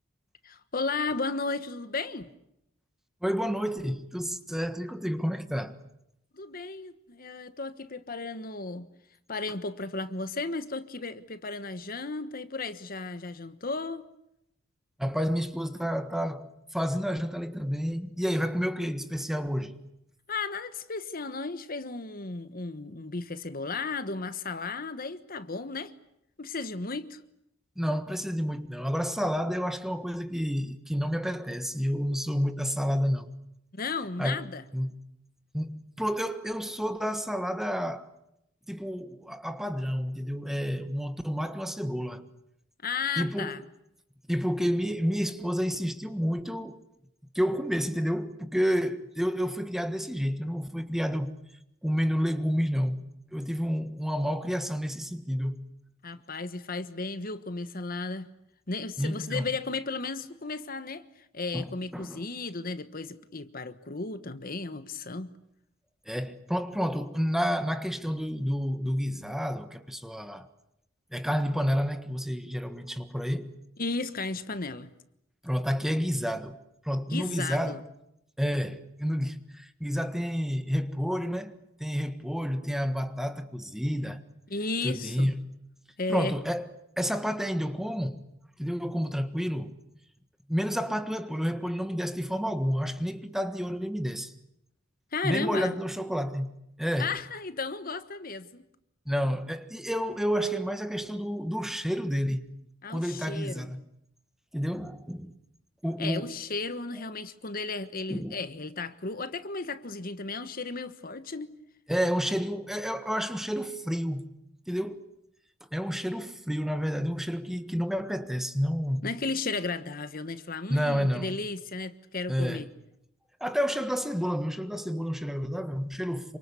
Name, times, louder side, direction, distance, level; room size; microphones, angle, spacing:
voice 1, 0.4-2.3 6.3-8.9 9.3-14.1 20.3-25.9 26.4-27.2 33.7-34.6 42.8-43.6 56.0-58.3 58.7-61.0 61.3-65.3 73.8-74.9 77.1-77.8 84.5-85.3 86.0-86.4 95.1-95.8 97.0-98.6 102.8-103.7 106.0-111.6 119.0-122.7, left 3 dB, 45° left, 1.3 m, -34 dB
voice 2, 3.2-5.8 15.0-19.8 27.8-33.3 34.2-34.4 34.7-34.9 35.5-38.1 38.7-42.3 43.2-43.5 44.3-46.8 47.3-51.4 51.8-53.0 53.3-55.6 59.0-59.5 61.5-62.2 66.1-70.5 71.1-73.5 75.4-76.6 76.8-77.9 78.4-81.5 81.8-84.2 84.8-85.4 86.1-86.7 87.0-88.2 88.6-89.8 90.5-94.3 95.2-97.1 99.1-102.4 102.9-103.8 104.5-105.3 105.8-106.4 108.1-108.3 111.9-114.3 114.7-115.1 115.7-119.1 120.7-121.3 122.3-122.7 123.4-126.4, equal, ahead, 1.5 m, -30 dB
28.0 x 25.0 x 8.4 m
head